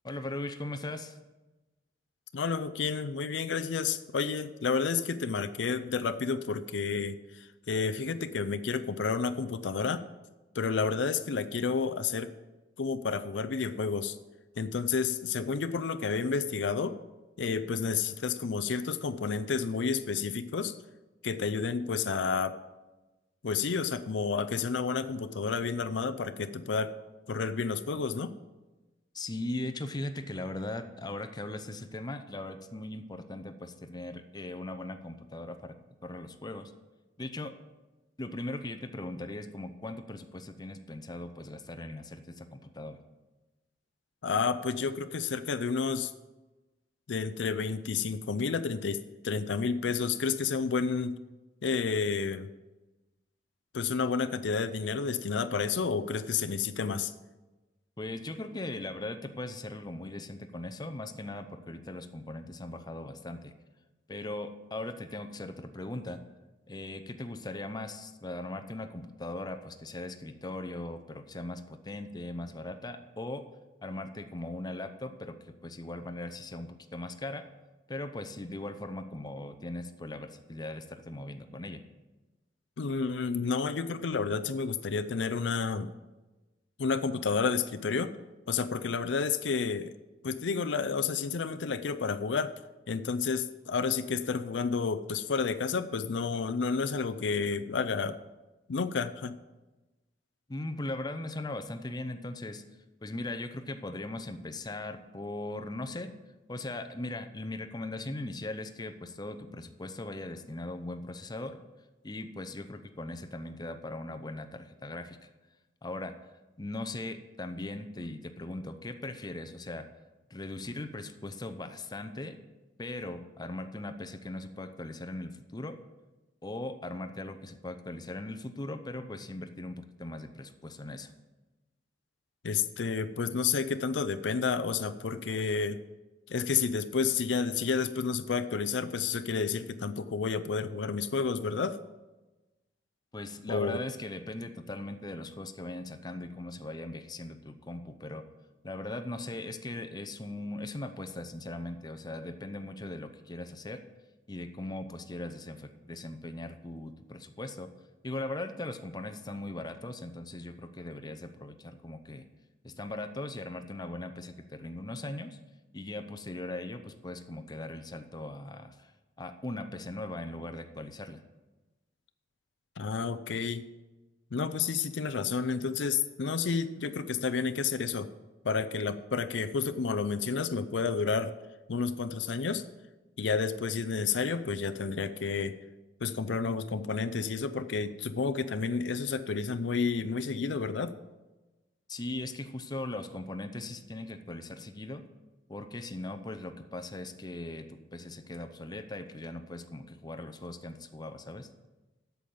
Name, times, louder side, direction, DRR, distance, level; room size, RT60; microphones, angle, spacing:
voice 1, 0.0-1.2 29.1-35.7 36.0-36.7 37.2-37.5 38.2-43.0 58.0-63.5 64.1-66.2 66.7-73.4 73.8-77.4 77.9-81.8 100.5-102.6 103.0-106.1 106.5-111.6 112.0-115.3 115.8-116.1 116.6-119.8 120.3-122.4 122.8-125.8 126.4-131.1 143.1-148.2 148.6-153.8 154.3-157.7 158.0-162.3 162.6-165.4 165.7-168.9 169.2-171.2 191.9-195.0 195.5-201.5, left 2 dB, 25° left, 8 dB, 0.7 m, -39 dB
voice 2, 2.3-10.0 10.5-12.3 12.8-14.2 14.6-17.0 17.4-20.7 21.2-22.6 23.4-26.9 27.3-28.3 44.2-46.1 47.1-51.2 51.6-52.5 53.7-57.1 82.8-85.9 86.8-88.1 88.5-89.9 90.2-92.5 92.9-98.2 98.7-99.4 132.4-135.8 136.3-141.8 143.5-143.8 172.8-173.6 174.3-178.1 178.4-181.3 181.7-182.6 183.2-185.6 186.0-190.9, left 5 dB, 75° left, 10 dB, 0.5 m, -30 dB
8.4 x 7.0 x 7.7 m, 1.1 s
head